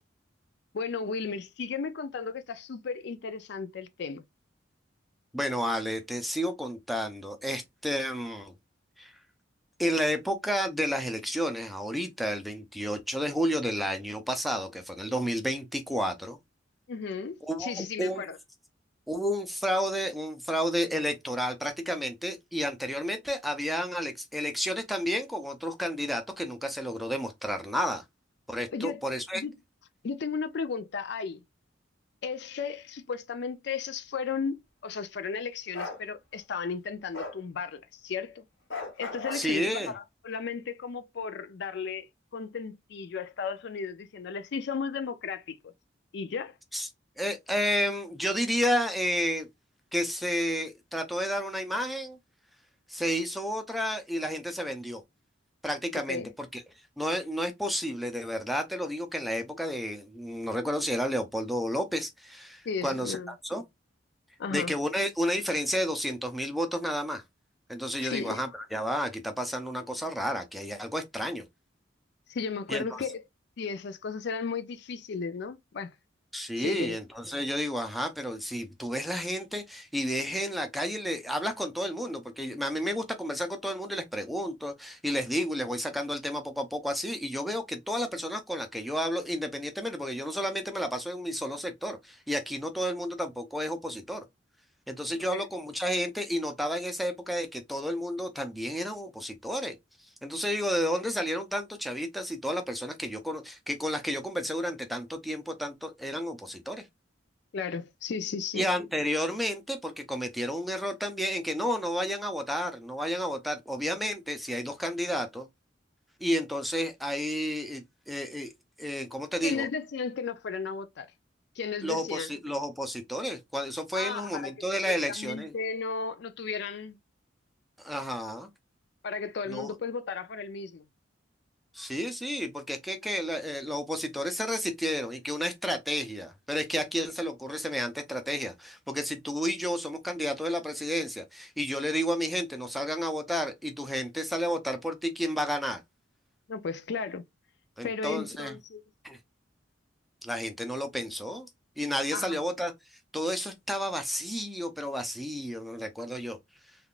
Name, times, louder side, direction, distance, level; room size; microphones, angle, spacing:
voice 1, 0.7-4.2 16.9-18.4 28.7-29.0 29.3-29.5 30.0-31.4 32.2-38.5 39.0-42.1 42.3-45.7 46.1-46.5 56.1-56.3 62.7-63.3 64.4-64.7 68.0-68.4 72.3-73.2 73.6-75.9 76.6-77.0 95.3-95.5 107.5-108.6 119.4-121.1 121.6-122.3 123.9-124.5 124.9-127.0 129.0-130.8 146.5-147.2 147.8-148.8 152.1-152.4, left 5 dB, 60° left, 0.4 m, -34 dB
voice 2, 5.3-8.5 9.0-9.1 9.8-16.4 17.5-18.2 19.1-28.0 28.5-29.4 39.3-39.9 46.7-46.9 47.2-49.5 49.9-52.2 52.9-55.0 55.6-56.6 57.0-63.6 64.5-67.2 67.7-71.4 72.7-73.1 76.3-94.2 94.9-99.8 100.2-106.9 108.5-115.5 116.2-118.5 118.8-119.7 121.8-125.5 127.8-128.5 129.5-129.7 131.7-145.8 147.8-148.6 149.0-149.2 150.2-151.5 151.8-152.7 153.1-156.4, equal, ahead, 0.4 m, -31 dB
Bark, 35.7-36.0 37.1-37.4 38.7-39.5, left 3 dB, 85° left, 1.1 m, -36 dB
3.5 x 2.3 x 2.4 m
head